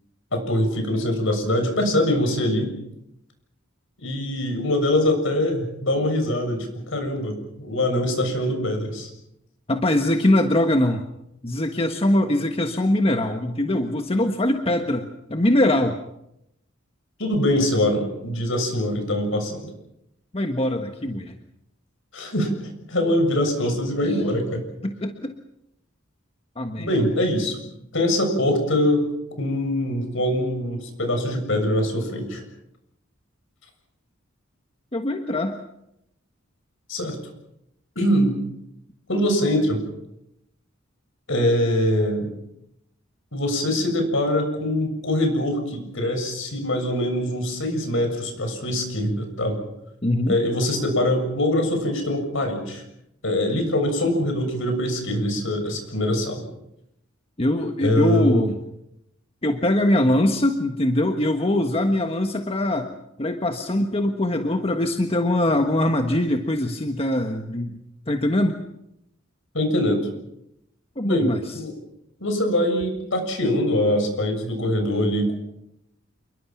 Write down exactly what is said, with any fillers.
A torre fica no centro da cidade, percebem você ali. E uma delas até dá uma risada, tipo, caramba, o anão está cheirando pedras. Rapaz, isso aqui não é droga, não. Isso aqui é só uma, isso aqui é só um mineral, entendeu? Você não fale pedra, é mineral. Tudo bem, seu anão, diz a senhora que estava passando. Vai embora daqui, mulher. Ela vira as costas e vai embora, cara. Amém. Bem, é isso. Tem essa porta com, com alguns pedaços de pedra na sua frente. Eu vou entrar. Certo. Quando você entra, é, você se depara com um corredor que cresce mais ou menos uns seis metros para a sua esquerda, tá? Uhum. É, e você se depara logo na sua frente tem uma parede. É literalmente só um corredor que vira para a esquerda, essa, essa primeira sala. Eu, eu, é... eu pego a minha lança, entendeu? E eu vou usar a minha lança para ir passando pelo corredor para ver se não tem alguma, alguma armadilha, coisa assim, tá, tá entendendo? Tô entendendo. Bem, mas você vai tateando as paredes do corredor ali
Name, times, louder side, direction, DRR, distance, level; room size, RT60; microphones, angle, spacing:
voice 1, 0.3-2.8 4.0-9.1 17.2-19.7 22.1-22.5 22.9-24.7 26.8-27.6 27.9-29.1 29.4-32.4 36.9-37.2 38.0-38.4 39.1-39.8 41.3-42.3 43.3-49.6 50.3-52.8 53.2-56.4 57.8-58.4 69.5-70.1 71.0-71.3 71.5-71.7 72.2-75.4, left 1 dB, 65° left, 5 dB, 7.1 m, -23 dB
voice 2, 9.7-11.0 11.4-16.0 20.3-21.3 24.1-24.2 24.8-25.3 26.6-26.9 34.9-35.6 50.0-50.4 57.4-58.5 59.4-62.9 63.2-67.8 68.1-68.6 71.0-71.6, left 1 dB, 30° left, 5 dB, 1.4 m, -22 dB
29.0 x 22.0 x 6.0 m, 0.83 s
head